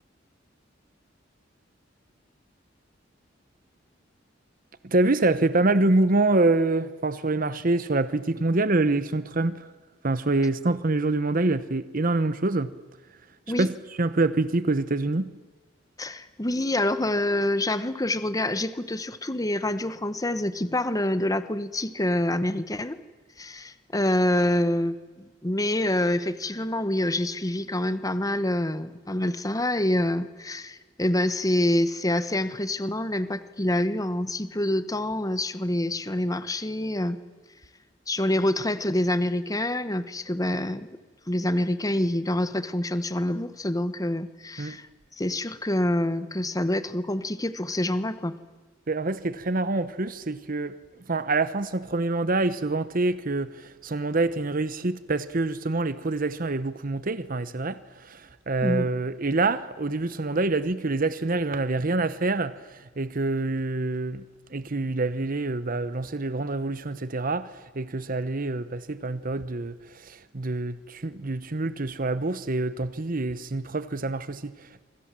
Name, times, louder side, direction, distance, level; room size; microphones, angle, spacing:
voice 1, 4.8-9.7 10.0-12.8 13.6-15.3 44.6-44.8 48.9-64.2 64.5-74.8, right 2 dB, 50° right, 1.0 m, -26 dB
voice 2, 16.0-23.0 23.4-37.2 38.1-40.9 41.3-44.9 45.2-48.3 58.6-58.9, left 1 dB, 20° left, 1.2 m, -26 dB
26.5 x 24.5 x 7.6 m
head